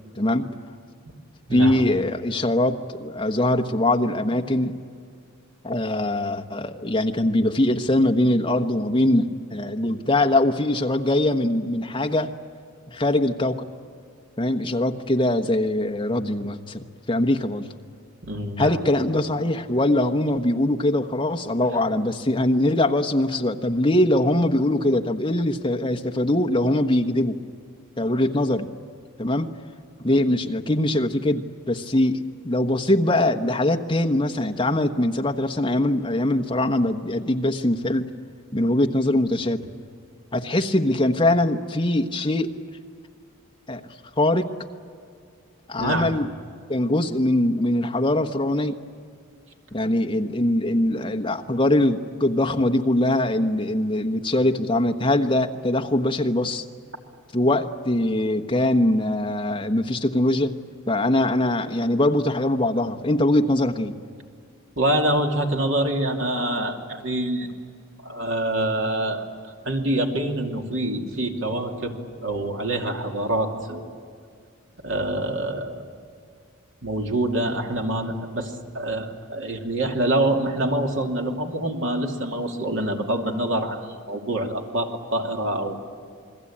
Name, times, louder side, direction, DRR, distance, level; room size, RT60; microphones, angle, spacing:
voice 1, 0.2-0.5 1.5-4.7 5.6-12.3 12.9-13.6 14.4-17.6 18.6-27.4 28.0-28.7 29.2-29.5 30.0-38.1 38.5-39.6 40.3-42.5 43.7-43.8 44.2-44.5 45.7-46.3 46.7-48.8 49.7-56.6 57.3-60.5 60.9-63.9, left 1 dB, 20° left, 5 dB, 1.2 m, -22 dB
voice 2, 1.5-1.8 18.2-18.8 45.8-46.1 64.8-67.5 68.0-69.3 69.6-73.9 74.8-75.9 76.8-85.7, right 1 dB, 65° right, 2 dB, 2.8 m, -26 dB
29.0 x 21.0 x 8.7 m, 2.2 s
head